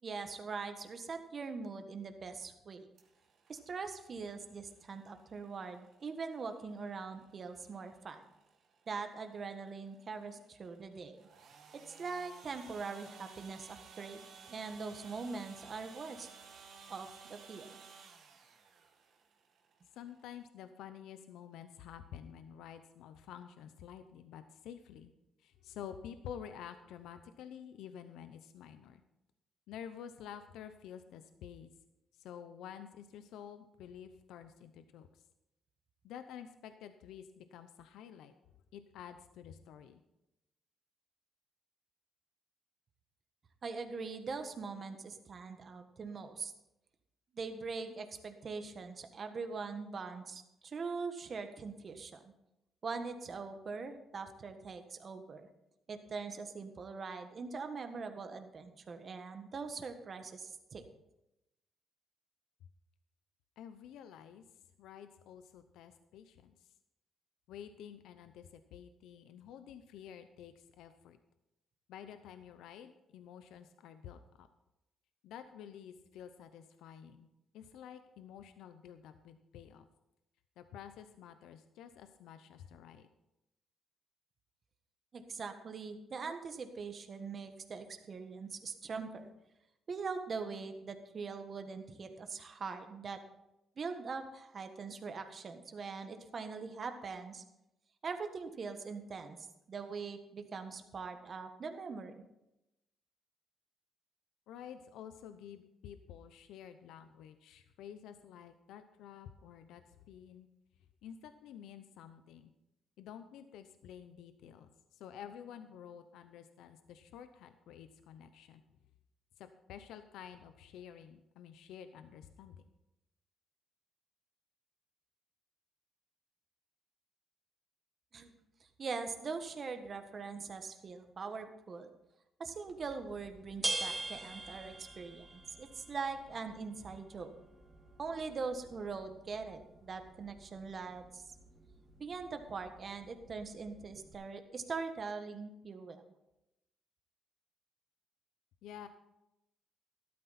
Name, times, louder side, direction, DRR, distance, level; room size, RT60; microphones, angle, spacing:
voice 1, 0.0-2.9 3.5-8.3 8.9-11.3 11.7-14.2 14.5-16.3 16.9-17.8 43.6-46.5 47.3-52.3 52.8-55.5 55.9-60.8 85.1-89.3 89.9-93.2 93.8-97.4 98.0-102.1 128.1-128.3 128.6-131.9 132.4-137.3 138.0-141.2 142.0-146.0, right 4 dB, 45° right, 7 dB, 1.5 m, -42 dB
sound 1, 3.0-20.4, right 6 dB, 70° right, 1.9 m, -57 dB
voice 2, 20.0-25.1 25.4-29.0 29.7-31.7 32.1-35.2 36.0-38.3 38.7-40.0 63.6-64.4 64.8-66.7 67.5-71.2 71.9-74.5 75.2-77.3 77.5-79.9 80.6-83.1 104.5-110.5 111.0-112.5 113.0-118.6 119.4-122.6 148.6-148.9, left 9 dB, 85° left, 10 dB, 0.7 m, -50 dB
sound 2, 132.7-144.1, right 2 dB, 15° right, 2.5 m, -45 dB
13.0 x 12.0 x 4.3 m, 0.90 s
cardioid pair, 90°, 0 cm